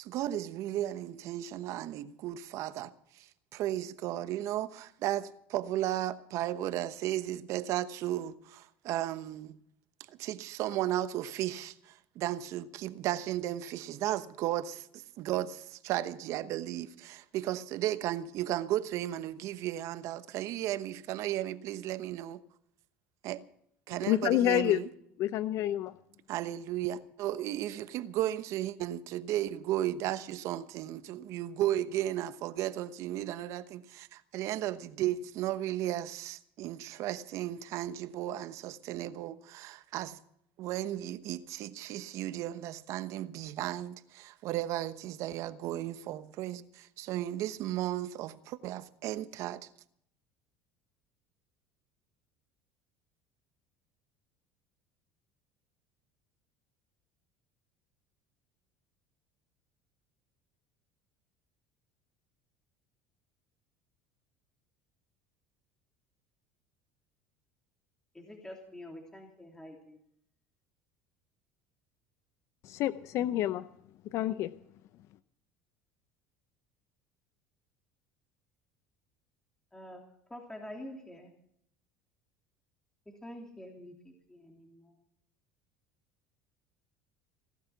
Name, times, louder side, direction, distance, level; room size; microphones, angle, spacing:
voice 1, 0.0-9.6 10.1-22.4 23.2-23.4 23.9-24.9 26.3-40.2 40.6-49.7, right 13 dB, 60° right, 1.0 m, -35 dB
voice 2, 24.0-24.8 25.2-26.0 72.6-73.7 74.1-74.5, left 13 dB, 60° left, 0.6 m, -28 dB
voice 3, 68.1-70.0 79.7-81.3 83.2-85.0, left 1 dB, 10° left, 3.0 m, -47 dB
18.0 x 12.0 x 5.9 m
supercardioid pair, 95°, 6 cm